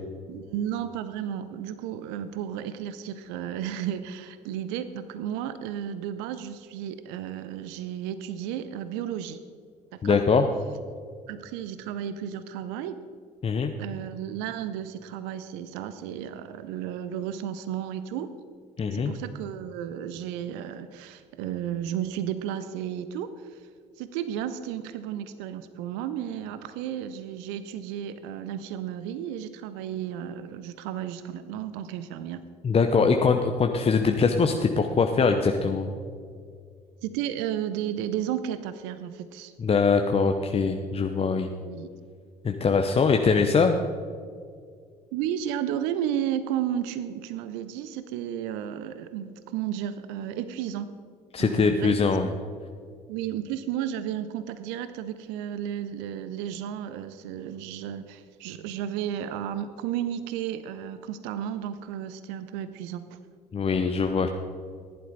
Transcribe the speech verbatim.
Non, pas vraiment. Du coup, euh, pour éclaircir euh, l'idée, donc moi, euh, de base, je suis, euh, j'ai étudié la biologie, d'accord? D'accord. Après, j'ai travaillé plusieurs travails. Mhm. Euh, l'un de ces travaux, c'est ça, c'est euh, le, le recensement et tout. C'est pour ça Mhm. que euh, j'ai, euh, euh, je me suis déplacée et tout. C'était bien, c'était une très bonne expérience pour moi, mais après, j'ai j'ai étudié euh, l'infirmerie et j'ai travaillé, euh, je travaille jusqu'à maintenant en tant qu'infirmière. D'accord. Et quand, quand tu faisais des déplacements, c'était pour quoi faire exactement? C'était euh, des, des- des enquêtes à faire, en fait. D'accord, ok, je vois, oui. Oui, Intéressant. Et t'aimais ça? oui, j'ai adoré, mais comme tu, tu m'avais dit, c'était, euh, comment dire, euh, épuisant. C'était Très épuisant, épuisant. oui. Oui, en plus, moi, j'avais un contact direct avec euh, les, les- les gens. euh, c'est- je- je- j'avais à communiquer euh, constamment, donc euh, c'était un peu épuisant. Oui, je vois.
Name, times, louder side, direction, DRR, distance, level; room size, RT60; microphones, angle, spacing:
voice 1, 0.3-9.4 9.9-10.2 11.3-13.0 13.8-18.3 18.9-23.7 24.0-32.5 37.0-39.5 41.6-41.9 45.1-50.9 51.4-52.3 53.1-63.2, right 10 dB, 65° right, 12 dB, 0.6 m, -33 dB
voice 2, 10.0-10.5 13.4-13.7 18.8-19.1 32.6-35.9 39.6-41.5 42.4-43.8 51.3-52.3 63.5-64.3, left 5 dB, 30° left, 5 dB, 0.8 m, -22 dB
14.5 x 11.0 x 4.0 m, 2.1 s
figure-of-eight pair, 55°, 20 cm